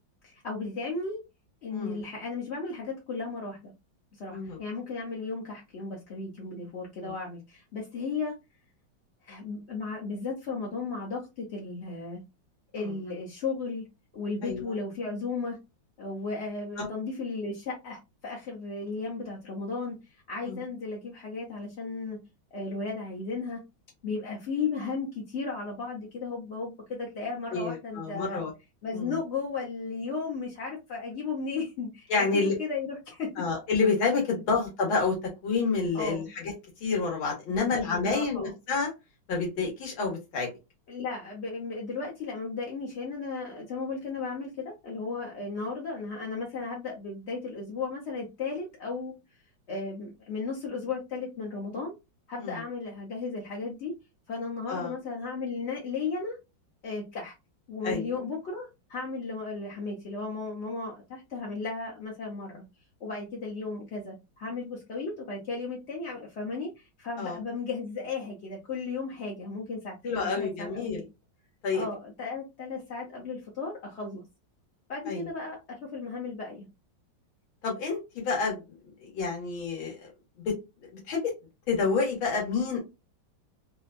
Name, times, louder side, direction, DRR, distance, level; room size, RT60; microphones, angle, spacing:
voice 1, 0.2-1.2 1.6-3.7 4.2-8.3 9.2-12.2 12.7-13.8 14.1-15.6 16.0-20.0 20.3-22.2 22.5-23.6 24.0-28.4 28.8-33.3 34.3-34.4 35.9-36.3 37.5-38.5 40.9-49.1 49.7-51.9 52.3-53.9 54.3-56.4 56.8-57.3 57.7-62.6 63.0-71.0 71.7-74.2 74.9-76.7, left 4 dB, 60° left, -2 dB, 0.7 m, -35 dB
voice 2, 1.7-2.0 4.3-4.6 7.0-7.1 12.8-12.9 14.4-14.6 16.8-16.9 20.4-20.6 27.5-28.5 28.9-29.2 32.1-32.6 33.4-35.2 35.4-36.5 36.8-38.9 39.3-40.5 52.4-52.6 54.7-54.9 57.8-58.1 67.2-67.4 70.1-71.0 71.6-71.9 75.1-75.3 77.6-78.6 79.0-80.1 80.4-80.5 80.8-81.3 81.7-82.8, left 4 dB, 85° left, -1 dB, 2.1 m, -29 dB
4.2 x 2.2 x 2.5 m, 0.25 s
omnidirectional pair, 2.1 m